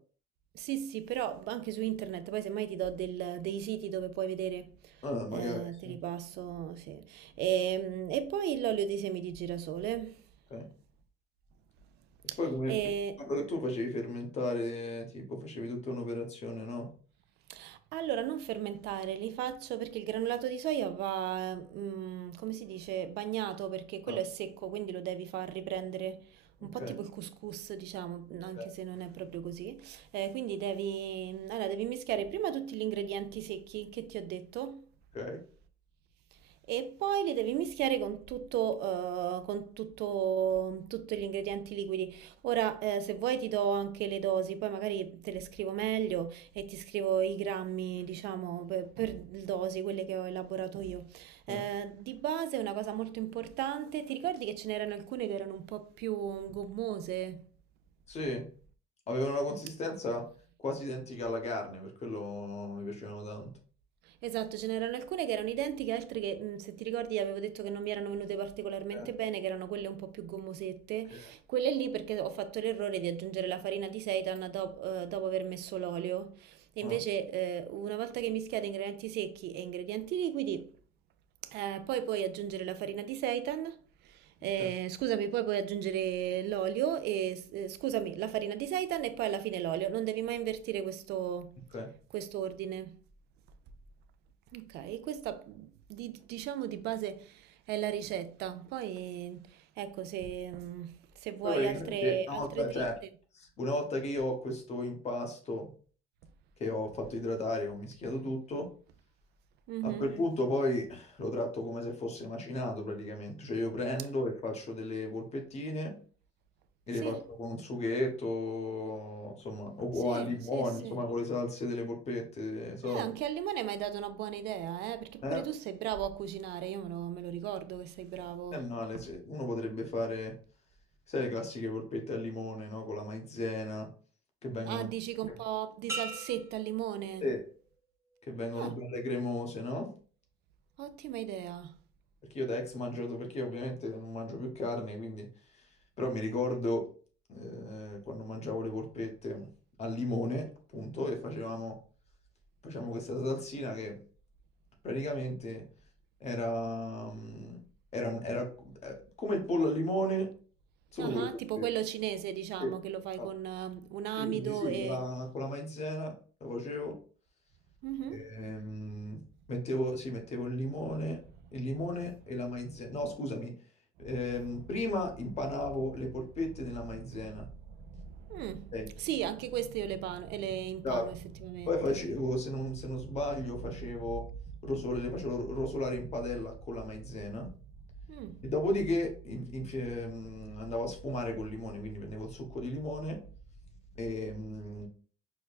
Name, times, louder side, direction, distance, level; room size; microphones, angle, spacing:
voice 1, 0.5-5.0 5.3-10.2 12.3-12.4 12.7-13.2 17.5-34.8 36.7-57.5 64.1-80.7 81.4-83.8 84.0-91.6 92.1-93.0 94.5-102.9 109.7-110.1 117.0-117.2 120.0-121.0 122.8-128.7 128.9-129.1 134.6-137.3 138.5-138.8 140.8-141.8 161.0-165.0 167.8-168.2 176.9-177.4 177.7-182.0 183.1-183.2 183.7-183.9 188.1-188.4, right 10 dB, 75° right, 0.4 m, -35 dB
voice 2, 5.0-5.9 10.5-10.7 12.4-12.8 13.2-16.9 24.1-24.2 26.6-27.0 28.6-28.7 35.1-35.4 51.5-51.7 58.1-58.5 59.1-60.2 60.6-63.5 68.9-69.1 71.1-71.2 76.8-77.0 84.6-84.7 91.7-91.9 101.4-102.9 103.3-105.7 106.6-108.7 109.8-116.0 116.9-123.1 125.2-125.4 128.5-130.3 131.1-133.9 134.4-134.9 137.2-137.4 138.3-139.9 142.3-145.3 146.0-146.9 147.3-149.5 149.8-150.5 150.7-151.8 152.6-154.0 154.8-155.7 156.2-157.6 157.9-160.3 160.9-161.3 161.6-161.7 162.6-162.7 163.2-163.3 164.1-166.1 166.4-166.9 168.1-169.2 169.5-171.2 171.5-173.5 174.0-177.5 178.7-178.9 180.8-181.0 181.7-184.2 184.6-187.5 188.4-193.2 194.0-194.9, left 1 dB, 40° left, 1.0 m, -35 dB
sound 1, 135.9-137.7 138.2-138.6, right 3 dB, 15° right, 0.9 m, -42 dB
5.5 x 2.2 x 2.3 m
cardioid pair, 110°, 17 cm